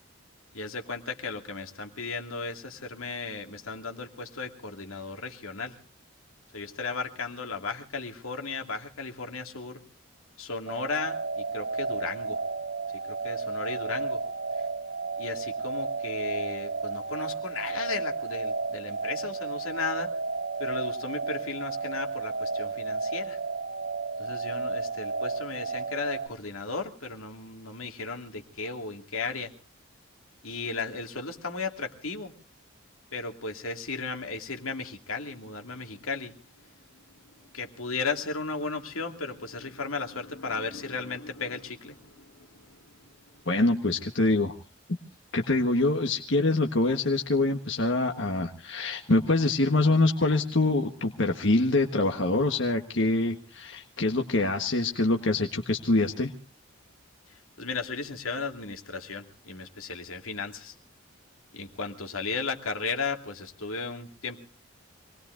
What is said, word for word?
Y haz de cuenta que lo que me están pidiendo es hacerme, me están dando el puesto de coordinador regional. O sea, yo estaría abarcando la Baja California, Baja California Sur, Sonora y creo que Durango. Sí, creo que Sonora y Durango. Y así como que, pues no conozco nada de la, de, de la empresa, o sea, no sé nada, pero les gustó mi perfil más que nada por la cuestión financiera. Entonces yo, este, el puesto me decían que era de coordinador, pero no, no me dijeron de qué o en qué área. Y el, el sueldo está muy atractivo, pero pues es irme, a, es irme a Mexicali, mudarme a Mexicali, que pudiera ser una buena opción, pero pues es rifarme a la suerte para ver si realmente pega el chicle. Bueno, pues, ¿qué te digo? ¿Qué te digo? Yo, si quieres, lo que voy a hacer es que voy a empezar a... a ¿me puedes decir más o menos cuál es tu, tu perfil de trabajador? O sea, ¿qué, qué es lo que haces? ¿Qué es lo que has hecho? ¿Qué estudiaste? Pues mira, soy licenciado en administración y me especialicé en finanzas. Y en cuanto salí de la carrera, pues estuve un tiempo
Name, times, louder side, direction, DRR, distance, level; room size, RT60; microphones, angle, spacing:
voice 1, 0.5-5.8 6.5-9.8 10.4-12.4 13.1-14.2 15.2-20.1 20.6-23.4 24.2-29.5 30.4-32.3 33.1-36.3 37.5-43.1 57.6-60.7 61.5-64.4, left 4 dB, 85° left, 4 dB, 2.4 m, -35 dB
sound 1, 10.7-26.3, right 4 dB, 65° right, 2.3 m, -33 dB
voice 2, 43.5-44.5 45.3-56.3, left 2 dB, 60° left, 3 dB, 1.4 m, -25 dB
27.0 x 20.0 x 2.6 m, 0.38 s
head